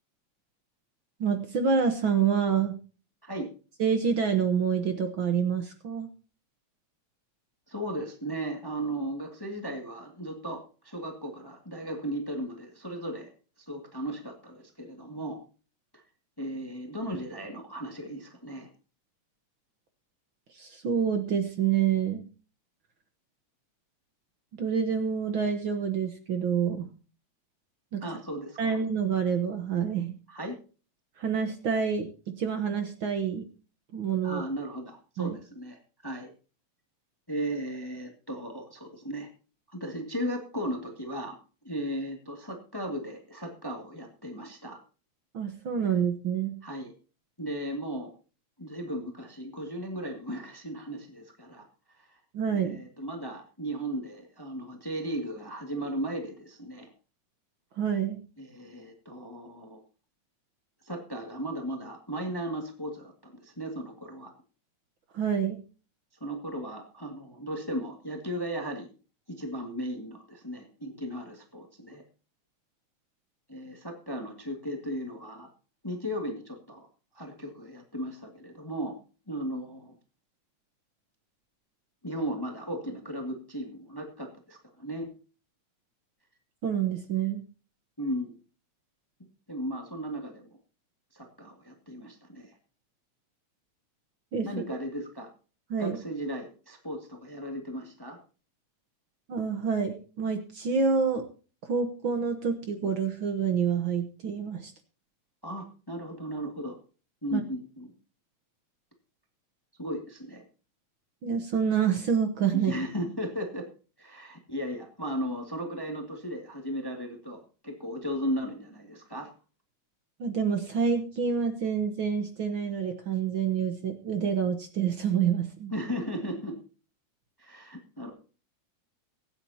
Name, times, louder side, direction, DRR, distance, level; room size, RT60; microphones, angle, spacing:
voice 1, 1.2-2.7 3.8-6.1 20.5-22.3 24.6-26.9 27.9-28.2 28.6-30.1 31.2-32.1 32.4-33.4 33.9-34.4 35.2-35.4 45.3-46.5 52.3-52.8 57.8-58.3 65.1-65.6 86.6-87.4 94.3-94.8 95.7-96.0 99.3-101.2 101.6-104.7 107.3-107.4 111.2-112.8 120.2-125.7, right 7 dB, 55° right, 7 dB, 1.6 m, -27 dB
voice 2, 7.7-13.3 13.6-15.4 15.9-16.0 16.4-18.7 28.0-28.8 30.3-30.5 34.2-36.3 37.3-39.3 39.7-41.3 41.6-44.8 46.6-46.9 47.4-48.1 48.6-51.7 52.0-52.2 52.5-56.9 58.4-59.8 60.8-64.3 66.2-68.9 69.3-72.0 73.5-75.5 75.8-76.9 77.1-78.9 79.3-79.9 82.0-85.1 88.0-88.4 89.5-90.5 91.1-92.6 94.4-95.3 95.8-98.2 105.4-106.8 107.2-107.9 109.8-110.4 112.5-113.7 114.0-119.3 125.7-126.6 127.4-128.1, equal, 10° left, 2 dB, 1.6 m, -36 dB
24.0 x 8.9 x 2.8 m, 0.37 s
omnidirectional pair, 3.3 m